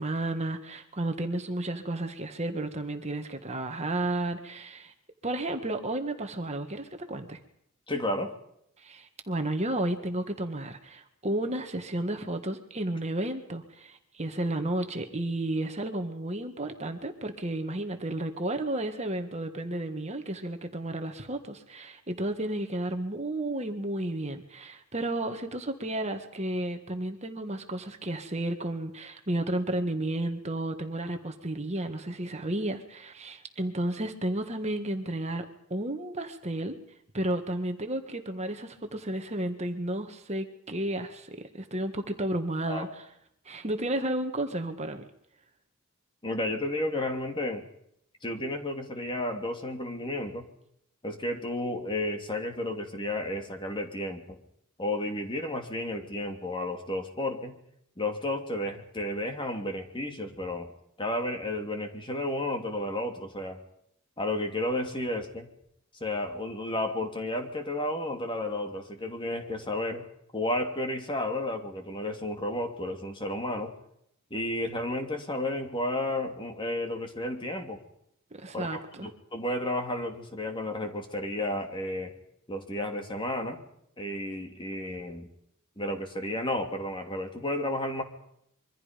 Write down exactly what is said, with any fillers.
semana, cuando tienes muchas cosas que hacer, pero también tienes que trabajar. Por ejemplo, hoy me pasó algo, ¿quieres que te cuente? Sí, claro. Bueno, yo hoy tengo que tomar una sesión de fotos en un evento y es en la noche y es algo muy importante porque imagínate, el recuerdo de ese evento depende de mí hoy, que soy la que tomará las fotos y todo tiene que quedar muy, muy bien. Pero si tú supieras que también tengo más cosas que hacer con mi otro emprendimiento, tengo una repostería, no sé si sabías. Entonces tengo también que entregar un pastel, pero también tengo que tomar esas fotos en ese evento y no sé qué hacer. Estoy un poquito abrumada. ¿Tú tienes algún consejo para mí? Mira, yo te digo que realmente, si tú tienes lo que sería dos emprendimientos, es que tú eh, saques de lo que sería eh, sacarle tiempo o dividir más bien el tiempo a los dos, porque los dos te, de- te dejan beneficios, pero cada be- el beneficio de uno no te lo del otro. O sea, a lo que quiero decir es que, o sea, un- la oportunidad que te da uno no te la da el otro, así que tú tienes que saber cuál priorizar, ¿verdad? Porque tú no eres un robot, tú eres un ser humano, y realmente saber en cuál, eh, lo que sería el tiempo. Por ejemplo, Exacto. tú, tú puedes trabajar lo que sería con la repostería eh, los días de semana y, y de lo que sería, no, perdón, al revés. Tú puedes trabajar más.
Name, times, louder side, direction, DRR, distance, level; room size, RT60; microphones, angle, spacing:
voice 1, 0.0-4.9 5.2-7.4 8.8-36.8 37.1-43.0 43.5-45.1 78.3-79.1, right 1 dB, 30° right, 6 dB, 1.8 m, -32 dB
voice 2, 7.9-8.3 42.7-42.9 46.2-47.6 48.2-50.4 51.0-54.4 54.8-57.5 58.0-60.7 61.0-63.6 64.2-65.5 66.0-70.0 70.3-73.7 74.3-77.8 78.5-82.1 82.5-83.6 84.0-85.3 85.8-88.0, left 1 dB, 25° left, 4 dB, 2.8 m, -32 dB
26.0 x 24.0 x 5.3 m, 0.72 s
head